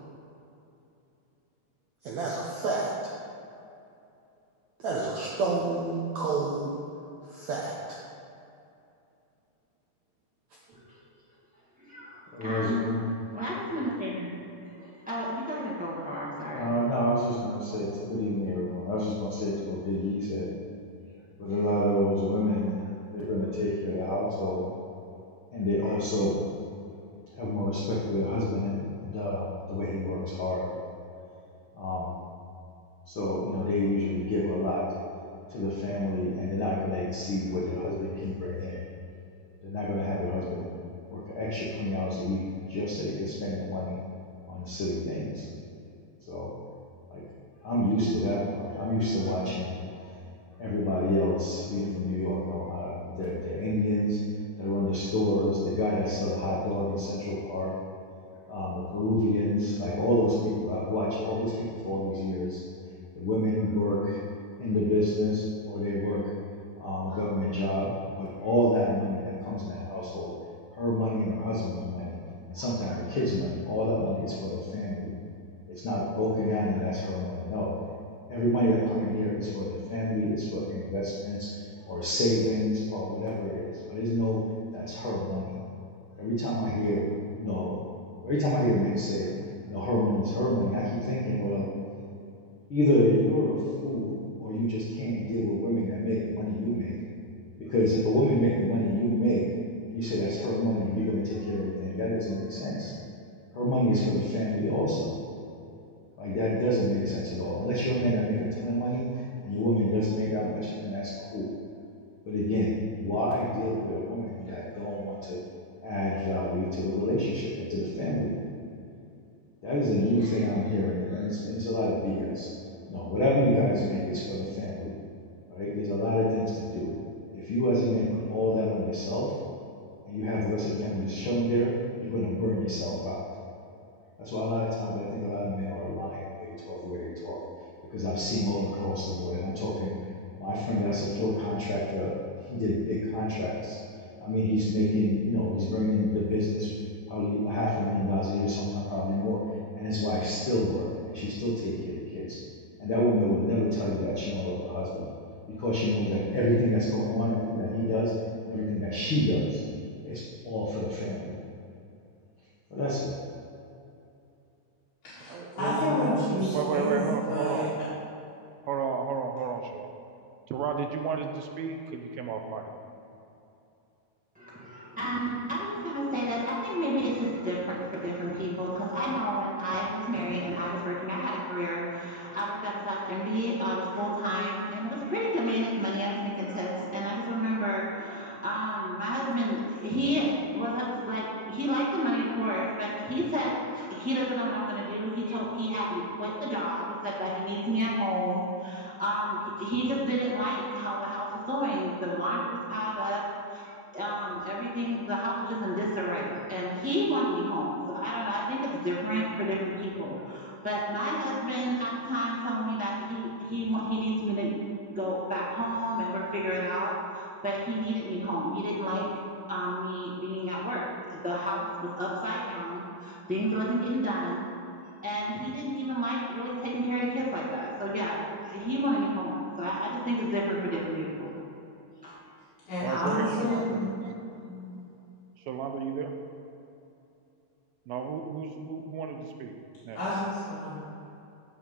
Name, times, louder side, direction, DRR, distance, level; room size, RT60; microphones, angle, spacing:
voice 1, 2.0-3.1 4.8-6.7 7.3-8.0 165.3-166.7, right 3 dB, 65° right, -4 dB, 1.8 m, -31 dB
voice 2, 10.7-11.0 11.8-12.9 13.3-14.3 14.7-16.7 174.3-203.2 203.5-214.5 214.9-219.1 219.5-224.4 225.0-231.4 232.0-232.2, equal, 5° right, -7 dB, 1.1 m, -31 dB
voice 3, 12.3-13.0 16.5-20.5 21.4-24.7 25.5-26.4 27.3-30.7 31.7-32.1 33.1-34.8 35.5-38.8 39.6-40.7 41.1-42.4 42.7-44.0 44.5-45.5 46.3-46.5 47.1-47.2 47.6-50.0 50.6-54.2 54.6-57.7 58.5-62.6 63.1-64.2 64.6-66.2 66.8-70.3 70.7-72.1 72.5-75.1 75.7-77.7 78.3-81.6 81.9-84.4 84.7-85.6 86.2-87.1 87.4-87.8 88.2-89.3 89.7-91.7 92.7-96.9 97.6-99.4 99.9-102.9 103.5-105.1 106.2-111.5 112.3-115.4 115.8-118.4 119.6-122.5 122.9-125.0 125.5-126.9 127.3-129.3 130.1-131.7 132.0-133.2 134.2-137.4 137.9-139.9 140.4-142.1 142.5-143.8 144.2-146.7 147.1-149.4 149.8-152.4 152.8-155.1 155.6-158.1 158.5-159.6 160.0-161.3 162.7-163.1, left 1 dB, 70° left, -6 dB, 1.1 m, -28 dB
voice 4, 165.0-167.7 232.7-234.9 239.9-240.8, left 1 dB, 55° left, -11 dB, 3.3 m, -30 dB
voice 5, 166.5-167.7 168.7-169.9 170.5-172.7 232.8-234.4 235.5-236.1 237.9-239.6 239.9-240.0, right 6 dB, 85° right, 4 dB, 2.5 m, -32 dB
15.5 x 6.3 x 4.0 m, 2.7 s
omnidirectional pair, 4.2 m